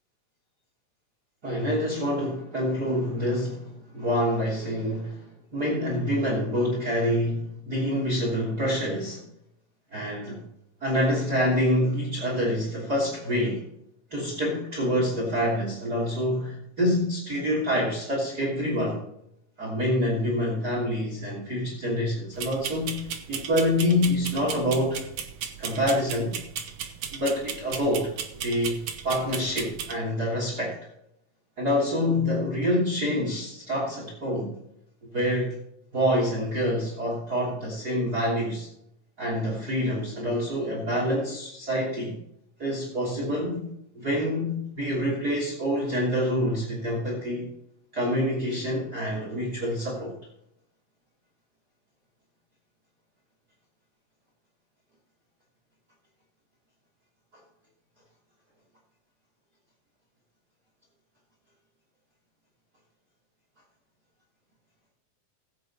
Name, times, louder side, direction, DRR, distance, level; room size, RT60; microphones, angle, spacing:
voice 1, 1.4-9.2 9.9-10.4 10.8-13.6 14.1-19.0 19.6-25.0 25.6-26.3 27.1-28.1 28.4-30.8 31.6-34.5 35.1-35.6 35.9-38.7 39.2-42.2 42.6-43.7 43.9-47.5 47.9-50.1, equal, 30° right, -2 dB, 3.2 m, -26 dB
sound 1, 22.4-30.0, right 8 dB, 65° right, 1.9 m, -36 dB
20.0 x 8.9 x 2.9 m, 0.77 s
omnidirectional pair, 3.8 m